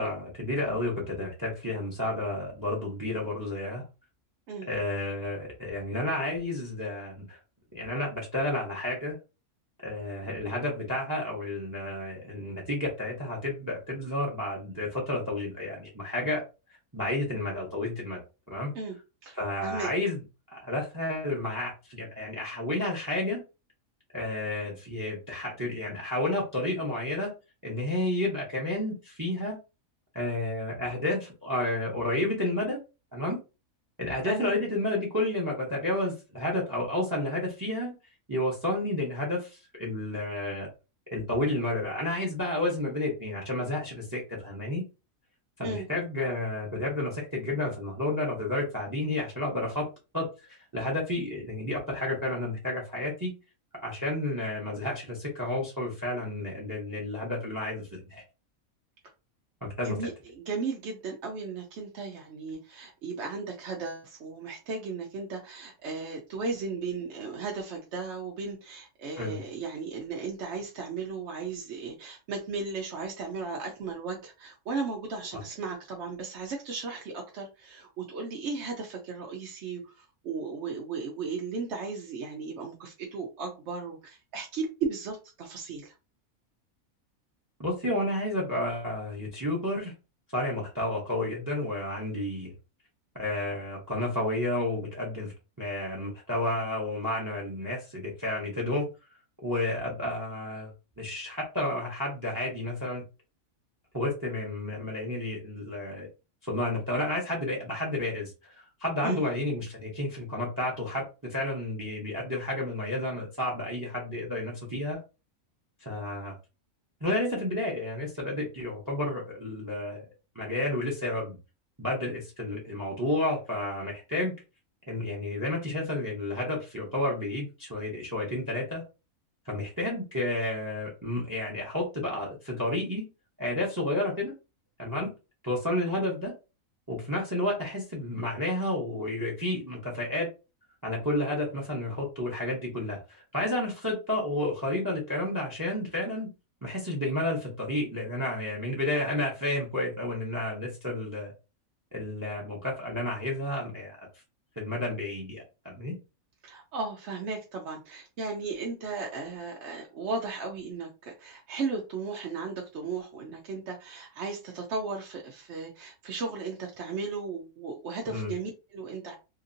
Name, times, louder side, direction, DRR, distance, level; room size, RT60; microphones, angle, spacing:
voice 1, 0.0-3.8 4.7-7.4 7.7-9.2 9.8-16.4 16.9-18.2 18.5-18.7 19.3-20.2 20.5-23.4 24.1-27.3 27.6-29.6 30.1-32.8 33.1-33.4 34.0-37.9 38.3-40.7 41.1-44.8 45.6-49.9 50.1-53.3 53.8-58.2 59.6-60.0 69.2-69.4 87.6-89.9 90.3-92.5 93.1-95.3 95.6-98.9 99.4-100.7 101.0-103.0 103.9-106.1 106.4-108.3 108.8-115.0 115.8-116.4 117.0-120.1 120.3-121.4 121.8-124.3 124.9-128.8 129.5-133.1 133.4-134.3 134.8-135.1 135.4-136.3 136.9-140.3 140.8-146.3 146.6-151.3 151.9-153.9 154.6-156.0 168.1-168.3, left 1 dB, 20° right, -2 dB, 0.7 m, -31 dB
voice 2, 19.2-19.9 34.3-34.5 45.6-45.9 59.8-85.9 109.0-109.2 156.4-169.1, right 4 dB, 60° right, 0 dB, 0.8 m, -36 dB
2.8 x 2.6 x 2.6 m, 0.30 s
omnidirectional pair, 1.5 m